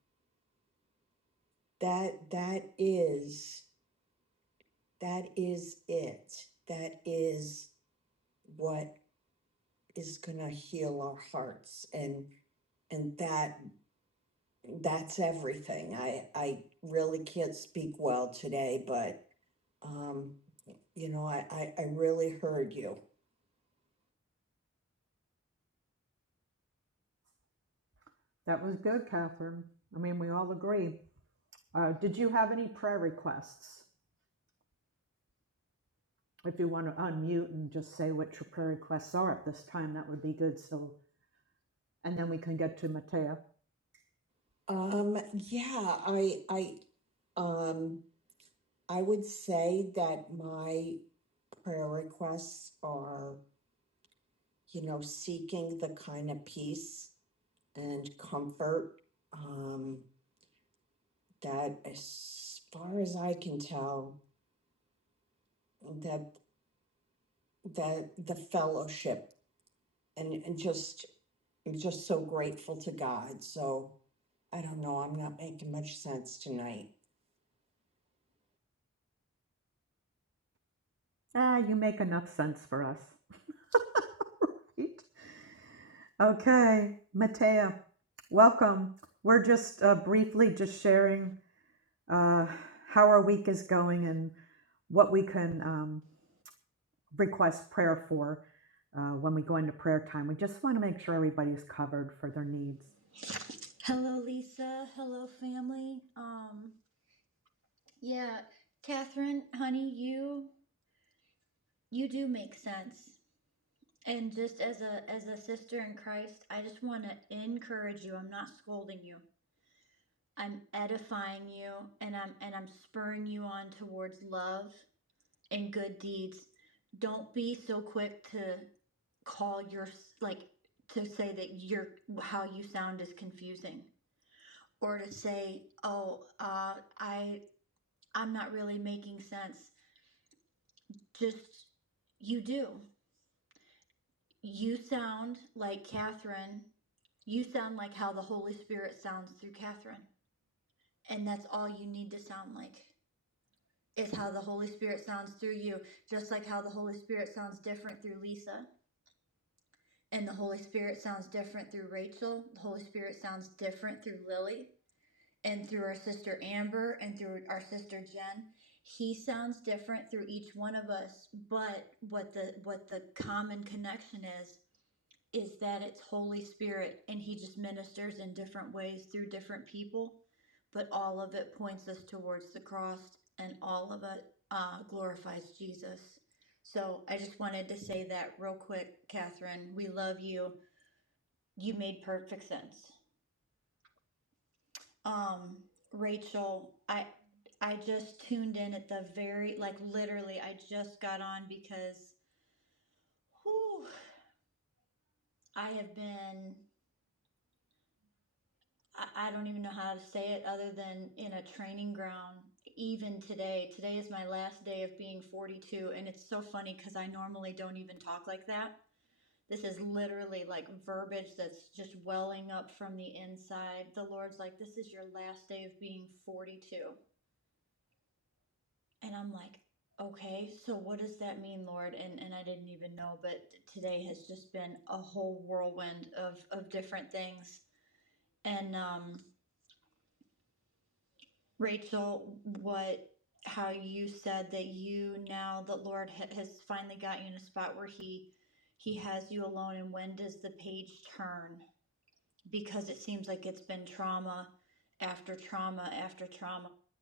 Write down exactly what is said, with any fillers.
That, that is, that is it. That is what is gonna heal our hearts. And, and that, that's everything. I, I really can't speak well today, but, um, you know, I, I, I really heard you. That was good, Catherine. I mean, we all agree. Uh, did you have any prayer requests? If you want to unmute and just say what your prayer requests are at this time, that would be good. So, and then we can get to Matea. Um, yeah, I, I, um, I would say that my prayer requests are, you know, seeking the kind of peace and comfort um, that, as far as I can tell, that that the fellowship and, and just I'm just so grateful to God. So I don't know, I'm not making much sense tonight. Ah, you make enough sense for us. Right. Okay, Matea, welcome. We're just uh, briefly just sharing uh, how our week is going and what we can um, request prayer for uh, when we go into prayer time. We just want to make sure everybody's covered for their needs. Hello, Lisa. Hello, family. Um, yeah, Catherine, honey, you you do make sense. And just as a as a sister in Christ, I just want to encourage you. I'm not scolding you. I'm edifying you, and I'm and I'm spurring you on towards love and good deeds. Don't be so quick to call your like to say that you're how you sound is confusing, or to say, "Oh, uh, I I'm not really making sense." Just you do. You sound like Catherine. You sound like how the Holy Spirit sounds through Catherine. And that's all you need to sound like, is how the Holy Spirit sounds through you, just like how the Holy Spirit sounds different through Lisa. And the Holy Spirit sounds different through Rachel. The Holy Spirit sounds different through Lily and through our sister Amber and through our sister Jen. He sounds different through each one of us, but what the what the common connection is, is that it's Holy Spirit, and he just ministers in different ways through different people. But all of it points us towards the cross, and all of it uh, glorifies Jesus. So I just wanted to say that real quick, Catherine. We love you. You made perfect sense. Um, Rachel, I I just tuned in at the very, like literally, I just got on because whew, I have been... I don't even know how to say it other than in a training ground. Even today, today is my last day of being forty-two, and it's so funny because I normally don't even talk like that. This is literally like verbiage that's just welling up from the inside. The Lord's like, this is your last day of being forty-two. And I'm like, okay, so what does that mean, Lord? And and I didn't even know, but today has just been a whole whirlwind of, of different things. And um, Rachel, what, how you said that you now, the Lord ha- has finally got you in a spot where he, he has you alone. And when does the page turn? Because it seems like it's been trauma after trauma after trauma.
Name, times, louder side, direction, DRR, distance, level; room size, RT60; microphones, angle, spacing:
voice 1, 1.8-3.6 5.0-7.7 8.5-8.9 9.9-12.2 12.9-13.7 14.6-19.1 19.8-20.3 20.7-23.0 44.7-46.8 47.4-48.0 48.9-51.0 51.6-53.4 54.7-57.1 57.7-58.9 59.3-60.0 61.4-64.1 65.8-66.3 67.6-69.2 70.2-71.1 71.6-73.9 74.5-76.8, right 2 dB, 30° right, 6 dB, 1.4 m, -36 dB
voice 2, 28.5-29.6 29.9-30.9 31.7-33.8 36.4-40.9 42.0-43.4 81.3-83.4 83.7-84.9 85.2-87.8 88.3-88.9 89.2-91.3 92.1-94.3 94.9-96.0 97.1-98.4 98.9-102.8, right 3 dB, 55° right, 8 dB, 1.0 m, -30 dB
voice 3, 103.1-106.7 108.0-108.5 108.8-110.5 111.9-113.0 114.0-119.2 120.4-124.8 125.5-126.4 127.0-128.7 129.3-130.4 130.9-133.8 134.3-137.4 138.1-139.6 141.1-141.6 142.2-142.8 144.4-146.6 147.3-150.0 151.0-152.8 154.0-158.7 160.1-164.6 165.4-168.4 168.9-174.5 175.3-180.1 180.7-183.1 183.4-186.2 186.6-190.5 191.6-193.0 195.0-195.6 195.9-197.1 197.6-202.0 203.4-204.2 205.6-206.6 208.9-212.5 212.8-218.7 219.5-227.0 229.0-229.5 230.0-237.6 238.4-239.2 241.6-243.1 243.4-248.2 248.8-251.7 252.4-254.5 255.0-256.7, right 1 dB, 75° right, 5 dB, 2.4 m, -39 dB
11.0 x 10.0 x 8.1 m, 0.43 s
head